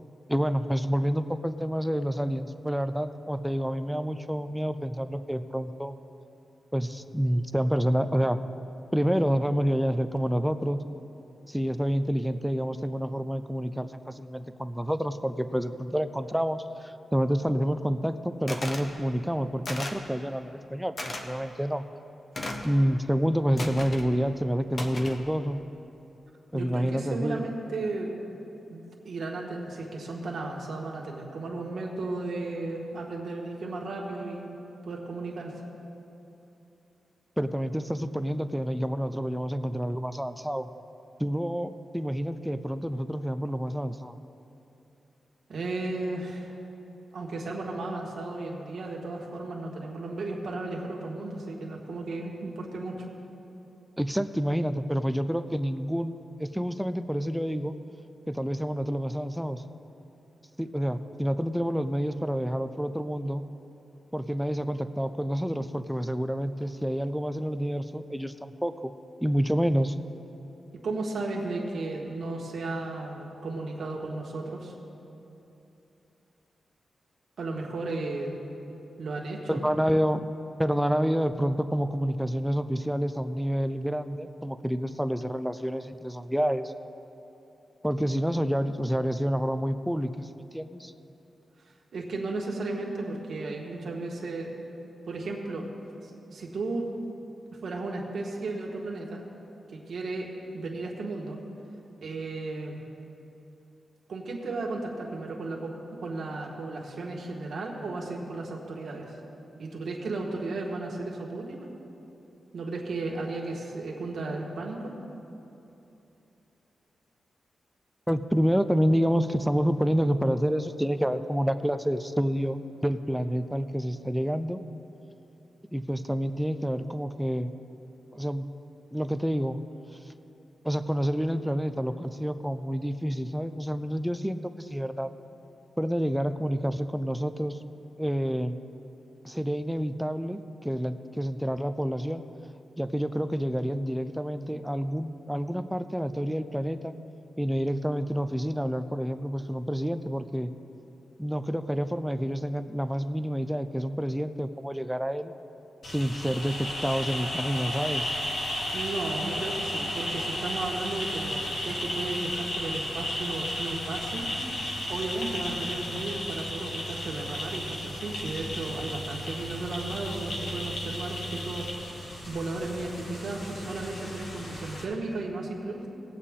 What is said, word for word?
Y bueno, pues volviendo un poco al tema ese de los aliens, pues la verdad, como te digo, a mí me da mucho miedo pensar lo que de pronto, pues, mm, sean personas, o sea, primero, no sabemos si vayan a ser como nosotros, si esta bien inteligente, digamos, tenga una forma de comunicarse fácilmente con nosotros, porque pues de pronto la encontramos, de pronto establecemos contacto, pero ¿cómo nos comunicamos? Porque no creo que vayan a hablar español, pues obviamente no. Mm, segundo, pues el tema de seguridad se me hace que es muy riesgoso, pues Yo creo que imagínate así. seguramente irán a tener, si es que son tan avanzados, van a tener como algún método de aprender el idioma rápido y poder comunicarse. Pero también te estás suponiendo que, digamos, nosotros vayamos a encontrar algo más avanzado. ¿Tú no te imaginas que de pronto nosotros seamos lo más avanzado? Eh, Aunque sea algo más avanzado hoy en día, de todas formas no tenemos los medios para viajar a otro mundo, así que no es como que importe mucho. Exacto, imagínate, pero pues yo creo que ningún, es que justamente por eso yo digo que tal vez seamos nosotros los más avanzados. Sí, o sea, si nosotros no tenemos los medios para viajar por otro mundo, ¿por qué nadie se ha contactado con nosotros? Porque pues seguramente si hay algo más en el universo, ellos tampoco, y mucho menos. ¿Y cómo sabes de que no se ha comunicado con nosotros? A lo mejor eh, lo han Pues no han hecho. habido, pero no han habido de pronto como comunicaciones oficiales a un nivel grande, como queriendo establecer relaciones entre sociedades, porque si no, eso ya o sea, habría sido una forma muy pública, ¿sí me entiendes? Es que no necesariamente porque hay muchas veces, por ejemplo, si tú fueras una especie de otro planeta que quiere venir a este mundo, eh, ¿con quién te vas a contactar primero? ¿Con la, po- con la población en general o vas a ir con las autoridades? ¿Y tú crees que las autoridades van a hacer eso público? ¿No crees que habría que se cunda el pánico? Pues primero también digamos que estamos suponiendo que para hacer eso tiene que haber como una clase de estudio del planeta al que se está llegando y pues también tiene que haber como que, o sea, lo que te digo, o sea, conocer bien el planeta, lo cual ha sido como muy difícil, ¿sabes? O sea, al menos yo siento que si de verdad fueran a llegar a comunicarse con nosotros, eh, sería inevitable que, la- que se enterara la población, ya que yo creo que llegarían directamente a, algún, a alguna parte aleatoria del planeta y no directamente a una oficina a hablar, por ejemplo, pues con un presidente, porque no creo que haya forma de que ellos tengan la más mínima idea de que es un presidente o cómo llegar a él sin ser detectados en el camino, ¿sabes? No, no creo que sí, porque si estamos hablando de tecnología que puede viajar por el espacio así de fácil, obviamente van a tener medios para poder ocultarse de radar y cosas así. Sí, de hecho, hay bastantes videos de la radar donde se pueden observar objetos voladores no identificados que solamente tienen condición térmica y no así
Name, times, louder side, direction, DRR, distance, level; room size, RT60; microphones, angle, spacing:
voice 1, 0.3-6.0 6.7-8.4 8.9-10.8 11.5-21.9 22.6-25.6 26.5-27.4 37.4-40.7 41.2-44.2 54.0-56.1 56.4-57.7 58.3-59.6 60.6-63.4 64.1-68.9 69.2-70.0 79.5-80.3 80.6-86.7 87.8-90.9 118.1-124.6 125.7-127.5 128.1-128.5 128.9-129.6 130.6-135.1 135.8-137.6 138.0-138.7 139.2-142.2 142.8-146.9 147.4-150.5 151.2-155.3 155.8-158.2, equal, ahead, 10 dB, 0.3 m, -28 dB
sound 1, 18.5-18.9 19.6-20.1 21.0-21.2 22.3-22.7 23.6-24.1 24.7-25.2, left 2 dB, 35° left, 0.8 m, -35 dB
voice 2, 26.5-28.1 28.7-34.5 34.8-35.5 45.5-46.5 47.1-53.1 70.8-74.7 77.4-78.4 79.0-79.7 91.9-94.5 95.0-95.7 96.0-96.8 97.5-99.2 99.7-100.3 100.5-101.4 102.0-102.8 104.1-105.7 106.0-109.1 109.6-111.7 112.5-114.9 158.7-164.3 164.9-171.7 172.3-175.9, right 2 dB, 60° right, -1 dB, 1.5 m, -34 dB
sound 2, 155.8-174.8, left 1 dB, 90° left, 1.8 m, -34 dB
18.5 x 8.3 x 3.7 m, 2.9 s
wide cardioid pair, 160°, 0 cm